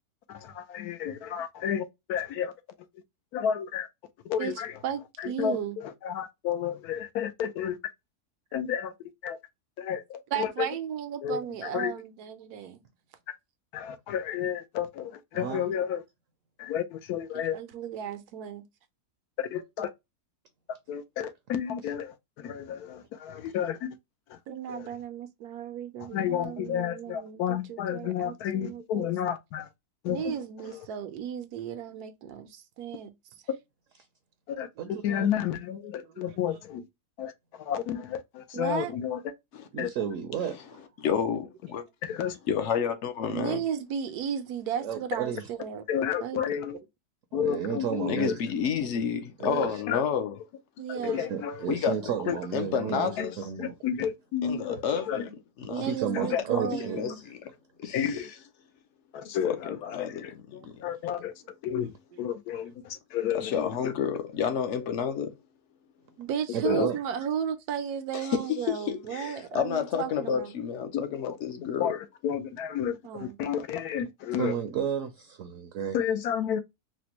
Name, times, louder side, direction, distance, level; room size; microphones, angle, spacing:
voice 1, 0.4-1.8 2.1-2.5 3.3-3.9 4.2-4.7 5.2-7.8 8.5-8.9 9.2-9.4 9.8-10.7 11.2-11.4 11.7-11.9 13.7-16.0 16.6-17.6 19.4-19.9 20.9-23.9 24.7-24.9 26.1-29.7 30.0-30.4 34.5-34.7 35.0-36.9 37.2-37.3 37.6-39.2 39.8-39.9 42.0-42.3 45.9-46.8 47.3-48.3 49.9-50.0 51.0-51.6 53.2-53.3 53.6-55.2 56.1-56.4 57.9-58.3 59.1-61.3 61.6-63.7 66.6-66.9 70.9-71.3 71.8-72.0 72.2-74.5 75.9-76.6, left 9 dB, 80° left, 1.1 m, -31 dB
voice 2, 4.4-5.8 10.3-12.8 17.3-18.6 24.5-29.1 30.1-33.1 34.9-35.0 36.0-36.6 38.5-39.0 43.3-45.8 46.2-46.4 47.9-48.0 50.8-51.3 55.7-57.2 62.6-62.7 66.2-70.6 73.0-73.4, right 8 dB, 80° right, 1.1 m, -35 dB
voice 3, 34.8-35.3 39.7-40.6 44.8-45.5 47.3-48.3 49.4-49.8 51.0-53.7 55.7-57.0 66.5-67.0 74.4-76.0, right 8 dB, 65° right, 0.9 m, -32 dB
voice 4, 39.5-39.9 40.5-40.6 41.0-41.8 42.5-43.6 48.1-50.4 51.7-52.0 52.3-53.4 54.4-55.9 56.2-57.4 57.8-58.3 59.4-60.8 63.3-65.4 68.1-72.0, left 7 dB, 65° left, 0.8 m, -30 dB
4.2 x 2.2 x 2.8 m
omnidirectional pair, 1.6 m